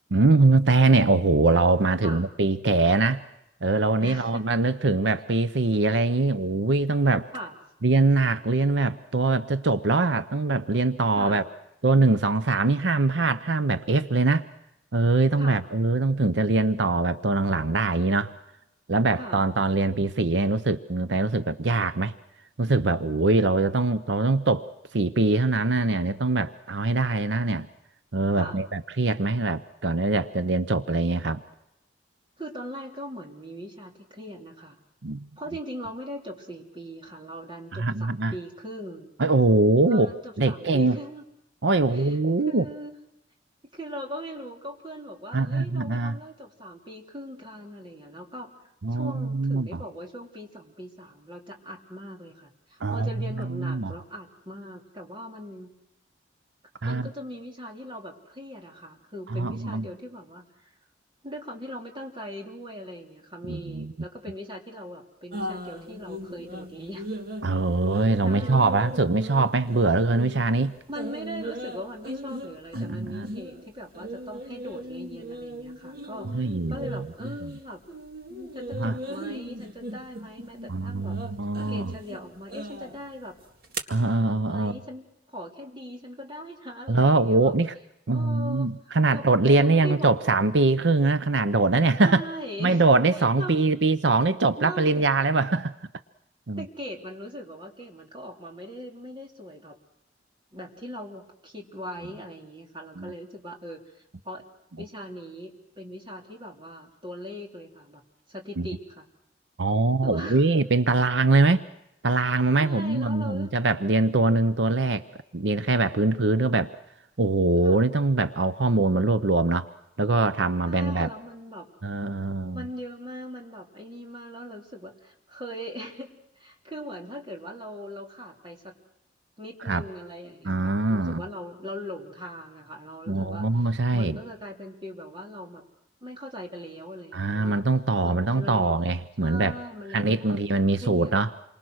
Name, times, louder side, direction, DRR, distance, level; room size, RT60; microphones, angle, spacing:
voice 1, 0.1-3.2 3.6-7.3 7.8-11.4 11.8-14.4 14.9-18.3 18.9-22.1 22.6-27.7 28.1-31.4 35.0-35.3 37.7-38.3 39.2-40.1 40.4-41.0 41.6-42.7 45.3-46.2 48.8-49.8 52.8-53.1 53.4-53.9 56.8-57.1 59.3-59.8 63.5-63.9 67.4-70.7 72.8-73.3 76.3-76.8 78.8-78.9 80.7-81.9 83.9-84.8 86.9-87.7 88.1-92.2 92.6-95.7 96.5-96.6 103.0-103.1 108.6-108.7 109.6-111.6 112.0-115.0 115.3-116.7 117.2-119.7 120.0-121.1 121.8-122.6 129.6-129.8 130.4-131.2 133.1-134.2 137.1-139.5 139.9-141.3, right 3 dB, 85° right, 13 dB, 0.8 m, -23 dB
voice 2, 2.0-2.3 4.0-4.5 7.3-7.5 11.2-11.4 15.4-15.6 19.2-19.4 28.3-28.6 32.4-34.8 35.4-39.1 39.8-41.2 41.9-42.2 42.5-43.0 43.7-55.7 56.8-60.7 61.2-67.1 68.2-69.1 70.9-77.8 78.3-81.2 81.7-83.4 84.1-87.5 88.1-88.7 89.1-89.3 89.6-90.4 92.0-92.9 93.2-93.7 94.6-95.1 96.6-99.8 100.5-104.4 104.8-108.0 108.3-109.1 110.0-110.4 112.6-113.5 117.6-117.9 120.7-121.7 122.5-128.7 129.4-135.6 136.0-137.7 138.0-138.8 139.2-140.5 140.8-141.1, equal, 25° right, 1 dB, 3.6 m, -40 dB
sound 1, 65.3-77.6 77.9-83.8, equal, 55° right, 2.2 m, -38 dB
28.5 x 24.5 x 6.4 m, 0.85 s
head